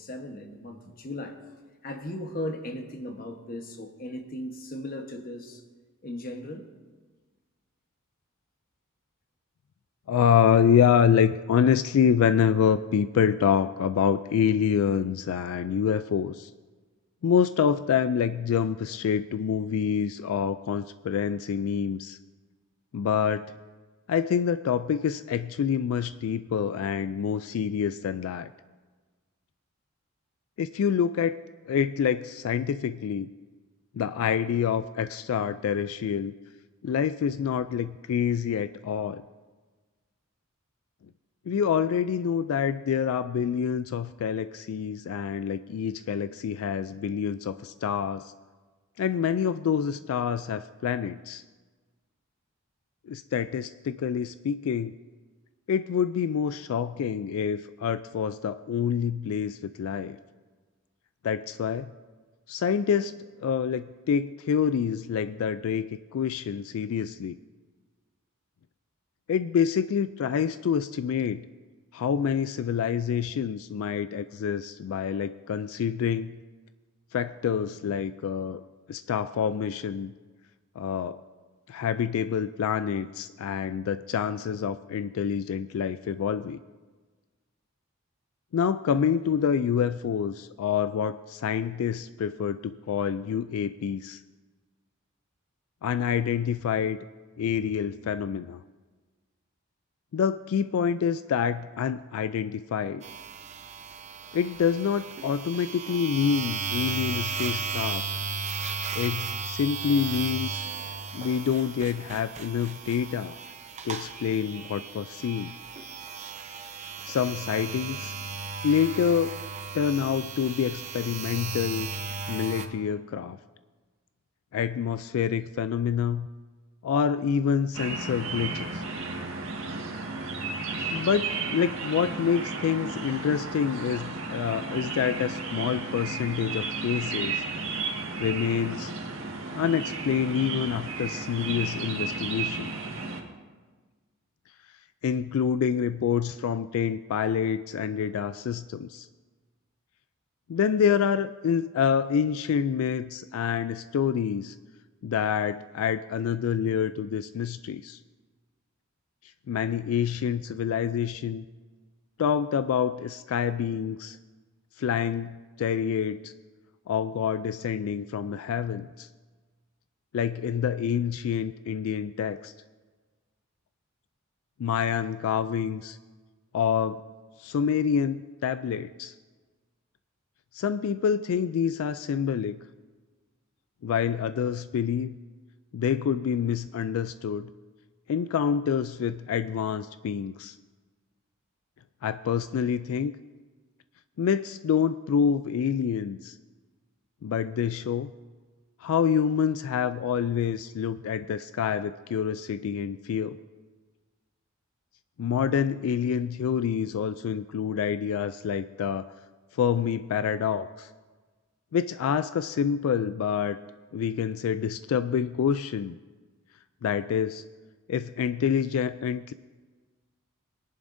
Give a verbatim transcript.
seven in the month of July. Have you heard anything about this or anything similar to this in general? Uh, yeah, like honestly, whenever people talk about aliens and U F Os, most of them like jump straight to movies or conspiracy memes. But I think the topic is actually much deeper and more serious than that. If you look at it like scientifically, the idea of extraterrestrial life is not like crazy at all. We already know that there are billions of galaxies, and like each galaxy has billions of stars, and many of those stars have planets. Statistically speaking, it would be more shocking if Earth was the only place with life. That's why scientists uh, like take theories like the Drake equation seriously. It basically tries to estimate how many civilizations might exist by like considering factors like uh, star formation, uh, habitable planets, and the chances of intelligent life evolving. Now, coming to the U F Os, or what scientists prefer to call U A Ps, unidentified aerial phenomena. The key point is that unidentified. It does not automatically mean alien spacecraft. It simply means we don't yet have enough data to explain what was seen. Some sightings later turn out to be experimental military aircraft, atmospheric phenomena, or even sensor glitches. But like what makes things interesting is uh, is that a small percentage of cases remains unexplained even after serious investigation, including reports from trained pilots and radar systems. Then there are in- uh, ancient myths and stories that add another layer to these mysteries. Many ancient civilizations talked about sky beings, flying chariots, or God descending from the heavens, like in the ancient Indian text, Mayan carvings, or Sumerian tablets. Some people think these are symbolic, while others believe they could be misunderstood encounters with advanced beings. I personally think myths don't prove aliens, but they show how humans have always looked at the sky with curiosity and fear. Modern alien theories also include ideas like the Fermi paradox, which ask a simple but we can say disturbing question, that is, if intelligent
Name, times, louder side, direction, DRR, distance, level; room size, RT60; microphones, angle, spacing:
voice 1, 0.0-1.4 1.8-5.6 6.0-6.7, left 1 dB, 45° left, 5 dB, 1.1 m, -37 dB
voice 2, 10.1-16.5 17.2-22.2 22.9-23.5 24.1-28.5 30.6-31.4 31.6-33.3 33.9-36.3 36.8-39.2 41.5-48.3 49.0-51.4 53.1-54.9 55.7-60.2 61.2-61.9 62.5-67.4 69.3-71.5 71.9-76.3 77.1-78.6 78.9-80.1 80.8-81.2 81.7-86.6 88.5-94.2 95.8-97.0 97.4-98.6 100.1-103.0 104.3-108.0 109.0-110.6 111.1-113.4 113.8-115.5 117.1-118.1 118.6-119.4 119.7-121.9 122.3-123.4 124.5-126.3 126.8-128.8 130.9-137.4 138.2-138.9 139.5-142.7 145.0-149.1 150.5-154.6 155.0-158.0 159.5-161.4 162.2-164.2 164.8-166.3 166.9-169.1 170.1-172.5 174.6-176.0 176.5-177.0 177.4-179.1 180.5-182.6 183.8-185.2 185.7-187.5 188.1-190.6 192.0-193.1 194.2-196.4 197.2-198.1 198.8-203.4 205.2-209.1 209.5-210.9 211.7-213.6 213.9-216.0 216.8-217.4 217.9-219.3, left 7 dB, 85° left, 13 dB, 0.3 m, -27 dB
sound 1, 103.0-122.7, right 5 dB, 35° right, 0.7 m, -35 dB
sound 2, 127.7-143.2, right 3 dB, 70° right, 1.8 m, -33 dB
22.0 x 10.5 x 2.6 m, 1.4 s
head